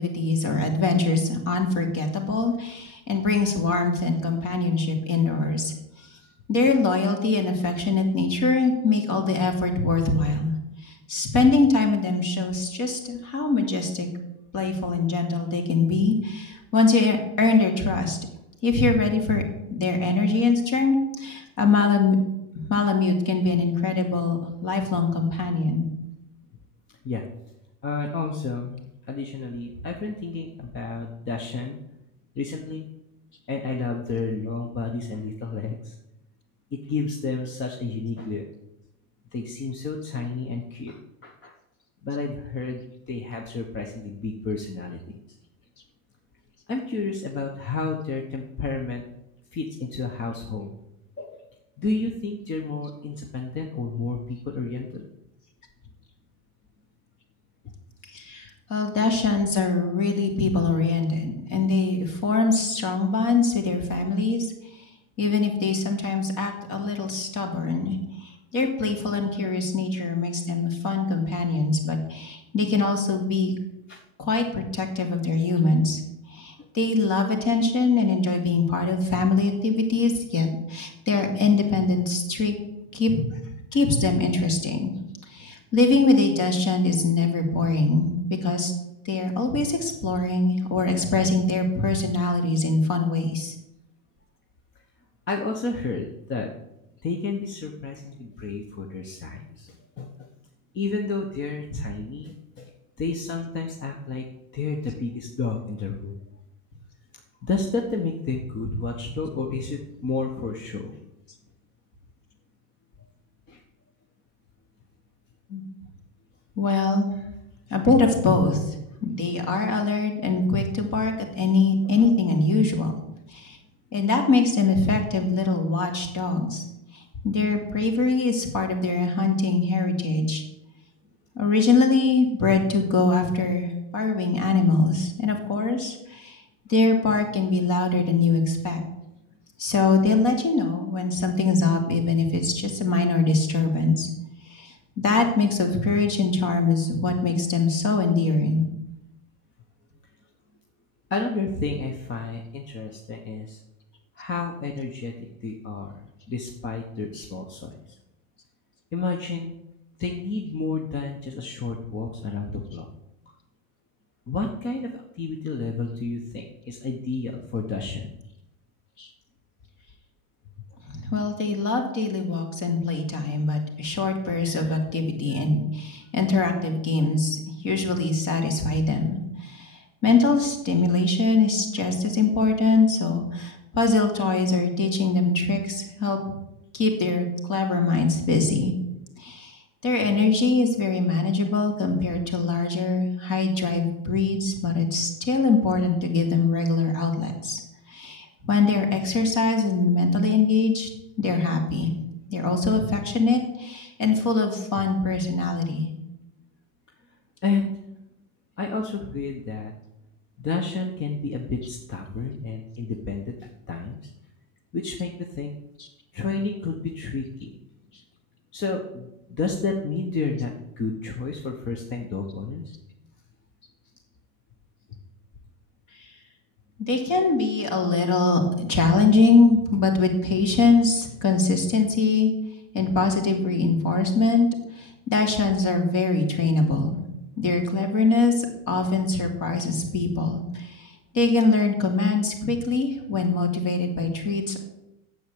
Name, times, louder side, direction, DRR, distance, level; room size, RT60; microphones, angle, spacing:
voice 1, 0.0-5.7 6.5-10.5 10.8-14.1 14.5-18.2 18.6-19.4 19.7-22.2 22.5-25.9 58.1-64.5 65.2-73.5 74.2-76.0 76.3-82.6 82.9-83.2 83.7-84.9 85.3-88.1 88.4-88.7 89.0-93.5 101.7-101.8 108.6-108.7 115.5-115.6 116.6-117.1 117.7-122.9 123.3-123.6 123.9-126.6 126.9-130.4 131.3-136.4 136.7-138.8 139.6-144.1 144.5-148.7 151.5-151.7 170.9-186.2 186.7-188.7 189.2-197.6 197.9-200.9 201.2-201.9 202.3-205.9 215.8-215.9 219.5-219.6 226.8-232.3 232.7-234.5 234.7-237.0 237.4-244.6, left 4 dB, 40° left, 4 dB, 3.1 m, -23 dB
voice 2, 27.8-31.8 32.3-32.9 33.5-35.9 36.7-38.5 39.3-41.5 42.0-45.2 46.7-49.0 49.5-50.7 51.2-51.4 51.8-55.1 73.9-74.0 76.6-76.7 87.2-87.3 95.3-96.5 97.0-100.3 100.7-102.7 103.0-104.3 104.5-106.2 107.4-111.0 113.5-113.6 127.1-127.2 151.1-153.6 154.1-158.0 158.9-159.6 160.0-162.9 164.3-168.1 207.4-207.8 208.6-209.7 210.4-214.1 214.7-215.5 216.1-217.6 218.5-222.7, left 4 dB, 25° left, 3 dB, 1.3 m, -31 dB
9.3 x 7.8 x 8.7 m, 0.87 s
supercardioid pair, 130°, 43 cm